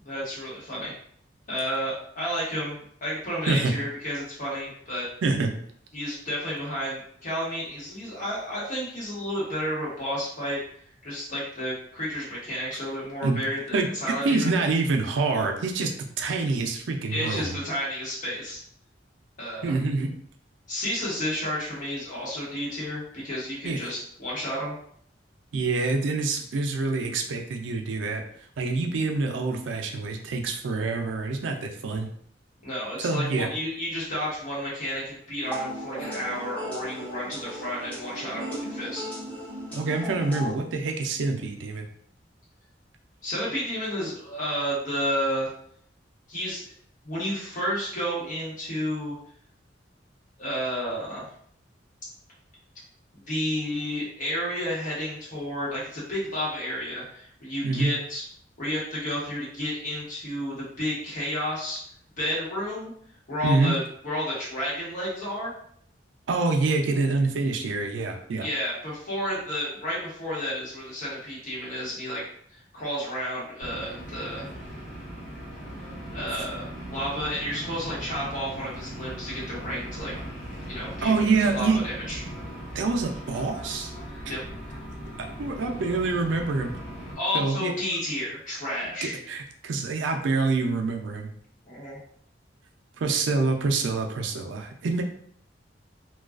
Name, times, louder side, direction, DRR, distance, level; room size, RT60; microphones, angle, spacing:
voice 1, 0.0-0.9 1.5-5.1 5.9-10.6 11.0-14.5 17.1-18.6 19.4-19.7 20.7-24.7 32.6-39.1 43.2-45.5 46.3-46.6 47.0-49.2 50.4-51.3 53.3-58.2 58.6-61.8 62.2-62.9 63.3-65.5 68.4-72.2 72.5-74.5 76.1-80.2 80.7-82.2 84.3-84.4 87.1-89.2 91.6-92.0, equal, 45° left, -7 dB, 1.1 m, -31 dB
voice 2, 14.2-15.9 16.2-17.6 19.6-20.1 23.6-23.8 25.5-28.2 28.6-32.1 33.0-33.5 39.7-41.9 57.6-57.9 63.4-63.7 66.3-68.5 81.0-81.8 82.7-83.9 85.2-86.7 87.3-87.7 89.0-91.3 93.0-95.0, right 3 dB, 90° right, 3 dB, 0.4 m, -26 dB
sound 1, 35.4-40.5, equal, 10° left, 1.1 m, -36 dB
sound 2, 73.6-87.1, equal, 75° left, 1.0 m, -39 dB
2.3 x 2.3 x 2.3 m, 0.63 s
head